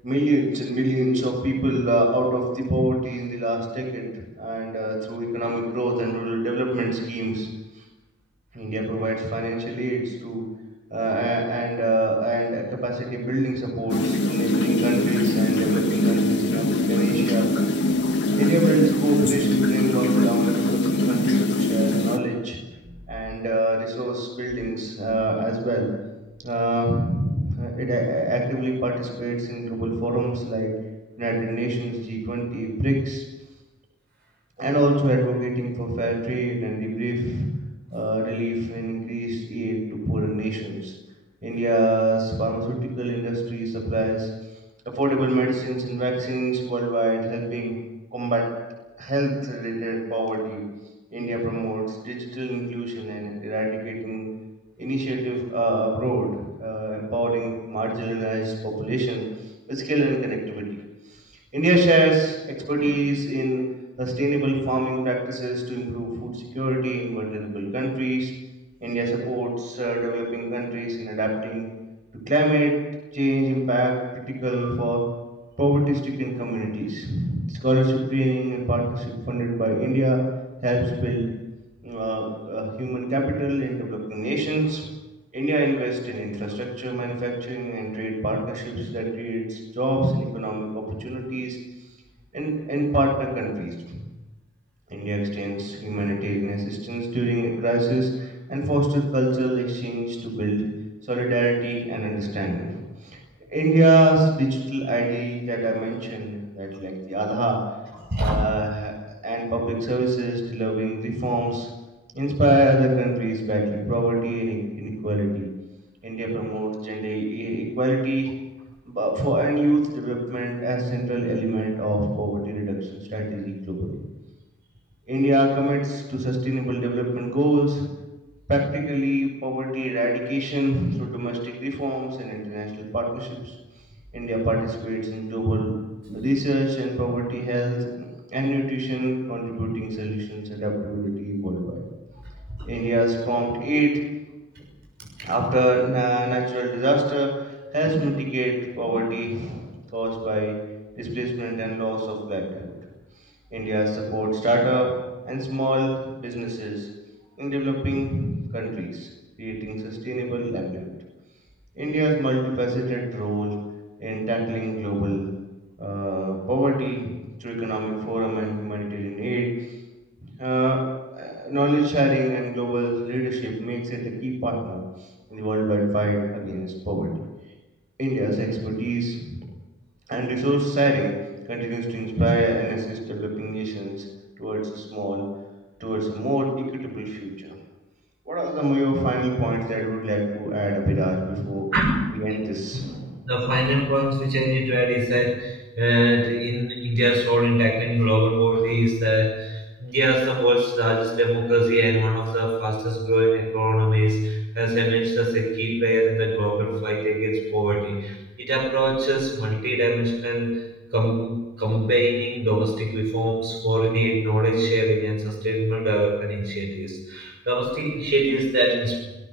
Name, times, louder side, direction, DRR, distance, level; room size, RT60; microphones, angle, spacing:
voice 1, 0.0-4.1 4.4-7.5 8.5-10.4 10.9-17.5 18.3-22.6 23.1-25.9 26.4-30.7 31.2-33.2 34.6-37.5 37.9-40.9 41.4-44.3 44.9-47.7 48.1-48.5 49.0-50.6 51.1-54.3 54.8-59.2 59.7-60.6 61.5-63.6 64.0-68.3 68.8-71.7 72.3-72.7 73.1-74.0 74.3-75.0 75.6-80.2 80.6-81.3 81.8-84.9 85.3-91.6 92.3-94.0 94.9-100.6 101.1-102.8 103.5-107.6 108.2-109.0 109.2-111.7 112.1-115.5 116.0-118.3 118.9-124.0 125.1-127.9 128.5-133.5 134.1-135.7 136.1-141.8 142.6-144.0 145.2-147.5 147.7-150.5 151.0-152.7 153.5-154.9 155.3-156.9 157.4-159.1 159.4-160.9 161.7-163.6 164.0-165.3 165.8-169.5 170.2-170.8 171.2-174.8 175.3-177.1 178.0-179.4 180.1-181.1 181.5-184.1 184.4-185.2 185.8-187.5 188.3-191.7 192.1-193.2, right 1 dB, 40° right, 3 dB, 7.6 m, -25 dB
sound 1, 13.9-22.2, left 1 dB, 65° left, 1.8 m, -22 dB
voice 2, 108.1-108.4 136.1-136.2 142.5-142.6 145.2-145.3 147.8-148.0 148.8-149.0 191.7-192.1 192.7-192.9 193.3-210.7 210.9-219.0, right 1 dB, 60° right, 0 dB, 6.6 m, -22 dB
27.5 x 20.0 x 6.8 m, 1.1 s
head